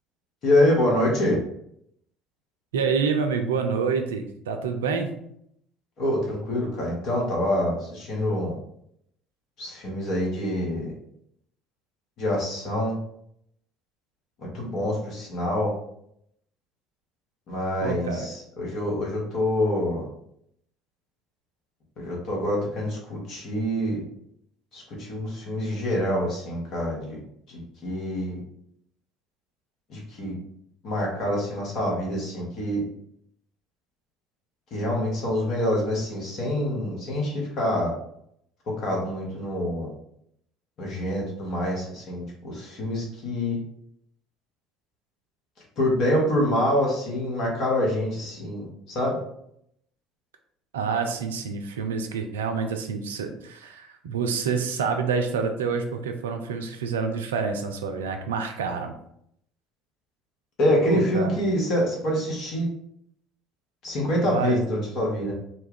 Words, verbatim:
E aí, boa noite. E aí, meu amigo, boa noite. Tá tudo bem? Ô, tranquilo, cara. Então, tava assistindo os filmes aí de, de ação, muito bons, por sinal. Pô, cara. Mas hoje eu, hoje eu tô, hoje eu tô agora tô querendo discutir, discutir os filmes em geral, assim, cara, de, de que, de que marcaram, assim, nossa vida, assim, que, que realmente são os melhores, mas, assim, sem, sem a gente ficar focado muito no, no gênero e tudo mais, assim, tipo, os filmes que que por bem ou por mal, assim, marcaram a gente, assim, sabe? Ah, sim, sim. Filmes que realmente, assim, você, você sabe da história até hoje porque foram filmes que fizeram diferença na sua vida, né? Que marcaram. É aquele Pô, filme cara. que você pode assistir cinquenta vezes Várias. durante a sua vida.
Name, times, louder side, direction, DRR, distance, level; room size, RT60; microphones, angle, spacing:
voice 1, 0.4-1.4 6.0-8.6 9.6-10.9 12.2-13.0 14.5-15.7 17.5-20.0 22.0-24.0 24.7-27.2 27.8-28.4 29.9-30.3 30.8-32.8 34.7-37.9 38.8-39.9 40.8-43.6 45.8-49.2 60.6-62.7 63.8-65.3, left 1 dB, 55° left, -3 dB, 1.1 m, -26 dB
voice 2, 2.7-5.1 17.8-18.3 50.7-58.9 60.9-61.4 64.3-64.6, right 5 dB, 75° right, 5 dB, 0.3 m, -27 dB
2.7 x 2.2 x 3.5 m, 0.73 s
figure-of-eight pair, 60°, 0 cm